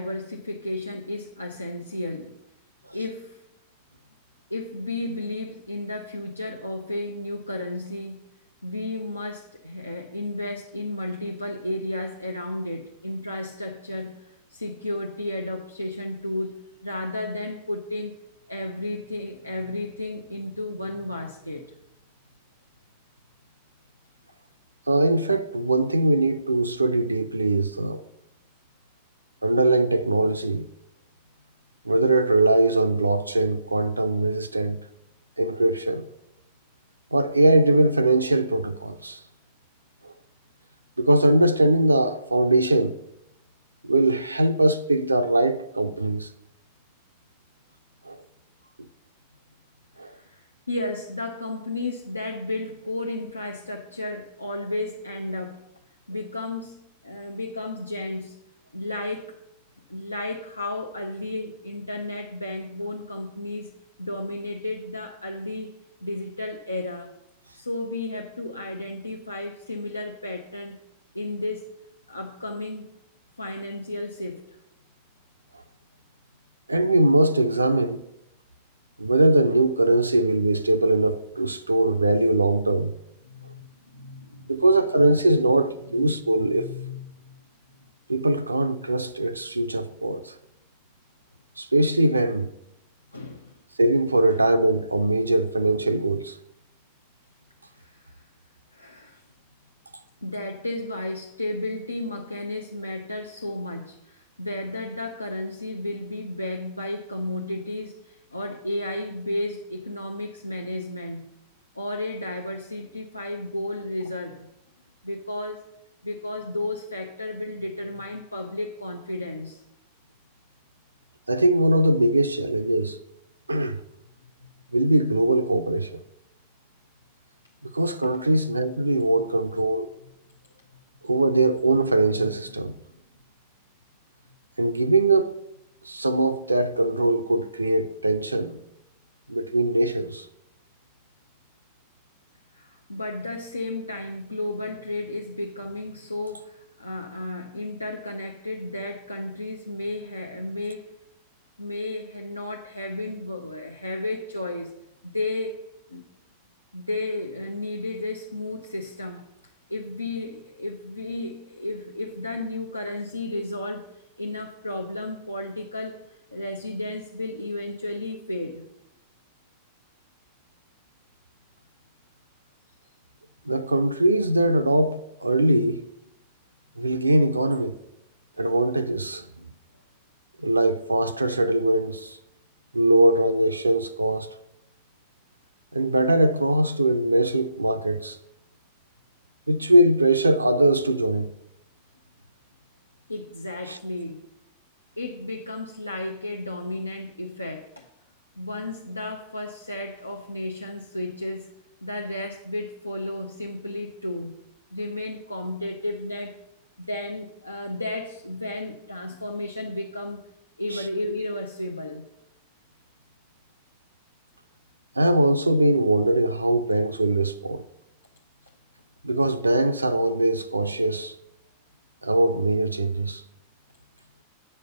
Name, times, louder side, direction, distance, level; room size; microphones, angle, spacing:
voice 1, 0.0-2.4 2.9-3.4 4.5-8.2 8.6-18.2 18.5-21.7 50.0-55.6 56.1-58.4 58.7-59.3 59.9-63.7 64.0-65.7 66.0-67.1 67.5-70.8 71.1-71.7 72.1-72.9 73.4-74.6 83.3-84.7 85.5-87.4 93.1-93.6 97.7-98.2 98.7-99.2 100.2-111.3 111.7-114.5 115.0-115.6 116.0-119.6 132.1-132.5 142.5-150.9 151.6-154.7 155.0-155.6 155.9-156.0 156.7-159.2 159.7-168.7 193.1-194.2 195.0-197.9 198.4-201.5 201.8-204.3 204.7-206.4 206.9-210.2 210.6-212.1, left 2 dB, 85° left, 0.6 m, -33 dB
voice 2, 24.9-28.0 29.4-30.7 31.9-34.8 35.4-36.1 37.1-39.2 40.0-40.1 41.0-43.0 43.8-46.3 48.1-48.2 50.0-50.1 76.7-78.0 79.0-82.9 84.5-86.7 88.1-90.3 91.6-92.5 93.8-96.4 121.3-123.0 123.5-123.8 124.7-126.0 127.6-129.9 131.0-132.7 134.6-135.3 135.8-138.6 139.3-140.3 173.5-175.8 176.8-177.8 178.4-179.3 180.4-182.2 182.7-184.3 185.7-188.2 189.5-191.3 193.7-193.8 210.7-210.8 215.0-217.6 219.0-221.1 222.0-223.2, right 1 dB, 80° right, 0.3 m, -21 dB
8.3 x 5.4 x 6.3 m
figure-of-eight pair, 90°, 0 cm